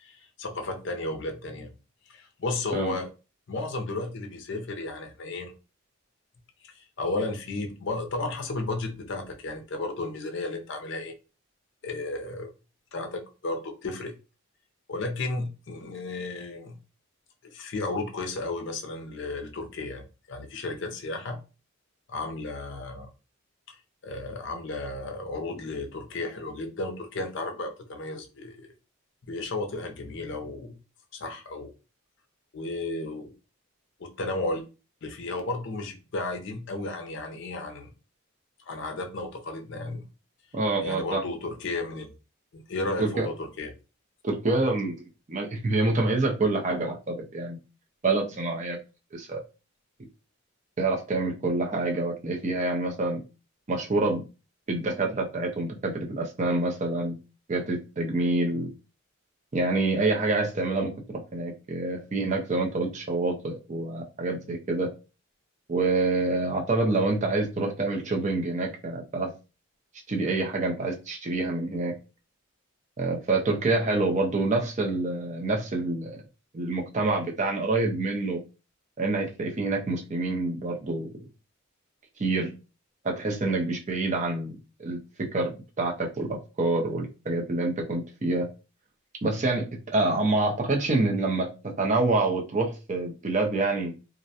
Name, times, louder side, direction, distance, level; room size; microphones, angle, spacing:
voice 1, 0.0-1.7 2.1-3.1 3.5-5.5 6.6-11.1 11.8-12.5 12.9-14.1 14.9-16.8 17.5-21.4 22.1-23.1 24.0-28.7 29.3-30.7 31.1-31.7 32.5-33.3 34.0-34.6 35.0-37.9 38.7-40.1 40.8-42.1 42.5-43.7 48.5-48.6, left 2 dB, 55° left, 0.5 m, -33 dB
voice 2, 40.5-41.2 43.0-43.3 44.2-45.0 45.3-47.6 48.0-48.8 49.1-49.4 50.8-53.2 53.7-54.2 54.7-57.2 57.5-58.7 59.5-60.9 61.3-64.9 65.7-69.3 70.1-71.9 73.0-76.2 76.5-78.4 79.0-81.1 82.2-82.5 83.0-84.5 84.8-88.5 89.2-93.9, right 2 dB, 35° right, 0.5 m, -27 dB
2.4 x 2.1 x 2.7 m
head